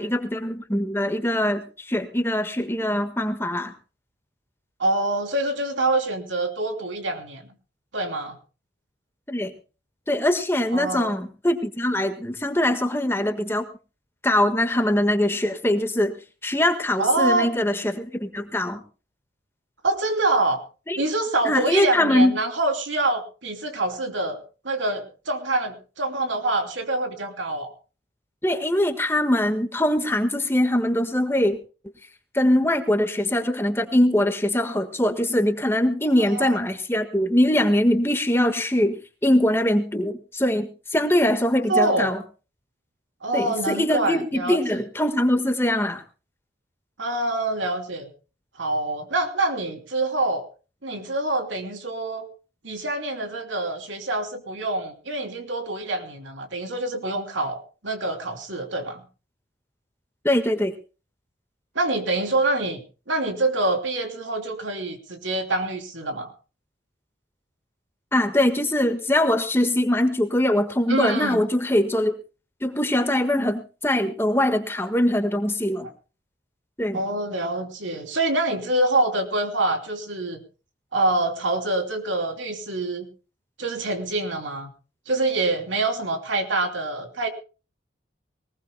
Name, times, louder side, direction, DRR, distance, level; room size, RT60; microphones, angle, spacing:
voice 1, 0.0-3.7 9.3-9.5 10.1-13.7 14.2-16.1 16.4-18.8 20.9-21.0 21.4-22.3 28.4-31.6 32.3-42.2 43.3-46.0 60.2-60.7 68.1-72.1 72.6-75.9 76.8-77.0, left 1 dB, 10° left, 7 dB, 1.5 m, -22 dB
voice 2, 4.8-7.4 7.9-8.4 10.7-11.1 17.0-17.5 19.8-20.6 21.0-24.4 24.6-27.7 36.3-36.5 41.7-42.1 43.2-44.6 47.0-48.1 48.6-50.4 50.8-52.3 52.6-59.0 61.7-62.8 63.1-66.3 70.9-71.4 76.9-80.4 80.9-83.1 83.6-84.7 85.1-87.3, right 2 dB, 85° right, 5 dB, 3.1 m, -25 dB
22.0 x 20.0 x 2.2 m, 0.34 s
head